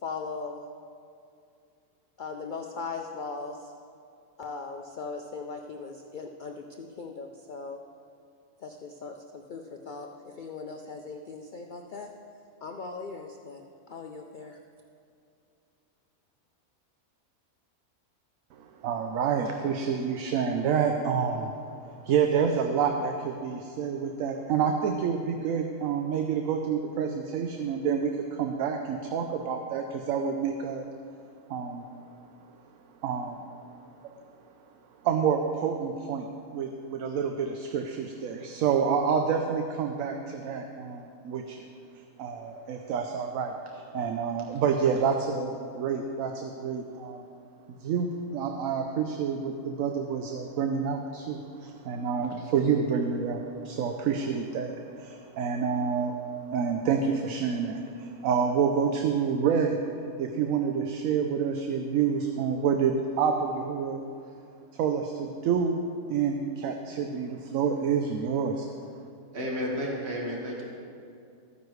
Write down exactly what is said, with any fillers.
follow uh, the Most High's laws. Um, so it seemed like he was in, under two kingdoms. So that's just some, some food for thought. If anyone else has anything to say about that, I'm all ears, but I'll yield there. All right, appreciate you sharing that. Um, yeah, there's a lot that could be said with that. And I think it would be good um, maybe to go through the presentation and then we could come back and talk about that, because that would make a, um, um, a more potent point with, with a little bit of scriptures there. So I'll, I'll definitely come back to that, um, which, uh, if that's all right. And uh, but yeah, that's a great, that's a great um, view. I, I appreciate what the brother was uh, bringing out too, and uh, for you to bring it out. So I appreciate that, and uh, and thank you for sharing that. Uh, we'll go to Red if you wanted to share with us your views on what did Abba Yahuwah told us to do in captivity. The floor is yours. Amen. Thank you. Amen. Thank you.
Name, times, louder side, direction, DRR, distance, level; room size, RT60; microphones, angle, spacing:
voice 1, 0.0-0.6 2.2-3.7 4.4-7.8 8.6-12.1 12.6-14.6, left 4 dB, 80° left, 3 dB, 0.4 m, -39 dB
voice 2, 18.5-30.8 31.5-31.8 33.0-33.4 34.0-34.1 35.0-36.3 36.5-41.6 42.2-47.2 47.8-59.8 60.2-64.0 64.7-65.8 66.1-68.7, right 6 dB, 70° right, 4 dB, 1.0 m, -28 dB
voice 3, 69.3-70.6, equal, 50° right, -4 dB, 2.0 m, -32 dB
14.0 x 9.4 x 3.1 m, 2.4 s
omnidirectional pair, 1.5 m